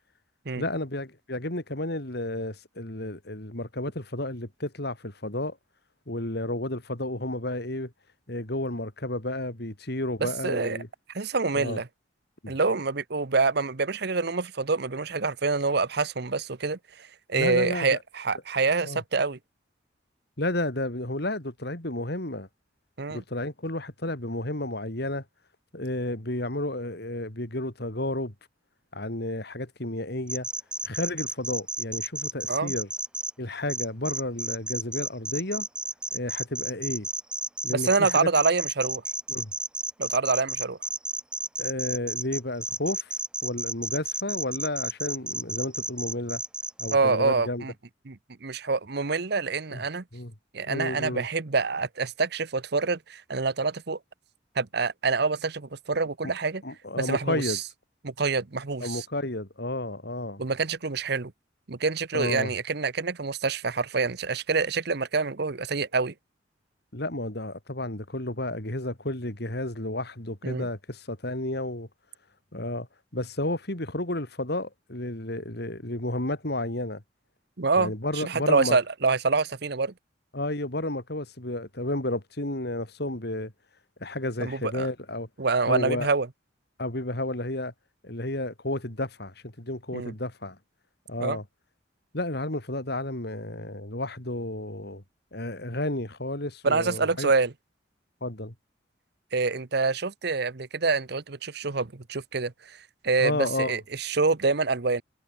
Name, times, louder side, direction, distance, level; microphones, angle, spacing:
voice 1, 0.6-5.6 6.1-7.9 8.3-10.9 11.5-11.8 12.4-12.5 17.3-18.0 18.8-19.0 20.4-22.5 23.1-25.2 25.7-28.3 28.9-30.5 30.8-32.9 33.4-35.7 36.1-37.1 37.6-38.3 39.3-39.5 41.6-43.1 43.4-46.4 46.8-47.6 49.7-49.8 50.1-50.3 50.7-51.3 56.2-56.3 56.6-57.6 58.8-60.4 62.1-62.5 66.9-71.9 72.5-72.9 73.1-77.0 77.7-78.8 80.3-83.5 84.0-85.3 85.7-86.1 86.8-87.7 88.0-90.6 91.1-91.4 92.1-95.0 95.3-97.3 98.2-98.5 103.2-103.8, left 1 dB, 60° left, 3.4 m, -32 dB
voice 2, 10.2-10.8 11.1-11.9 12.5-19.4 23.0-23.2 32.5-32.7 37.7-39.0 40.0-40.8 46.9-47.7 48.1-48.2 48.4-50.0 50.5-54.0 54.6-56.6 57.0-57.6 58.0-59.1 60.4-61.3 61.7-66.1 70.4-70.7 77.6-79.9 84.4-84.9 85.4-86.3 89.9-90.1 91.2-91.4 96.6-97.5 99.3-105.0, right 4 dB, 60° right, 1.0 m, -26 dB
sound 1, 30.3-33.3 33.7-47.0, right 1 dB, 5° right, 1.8 m, -32 dB
head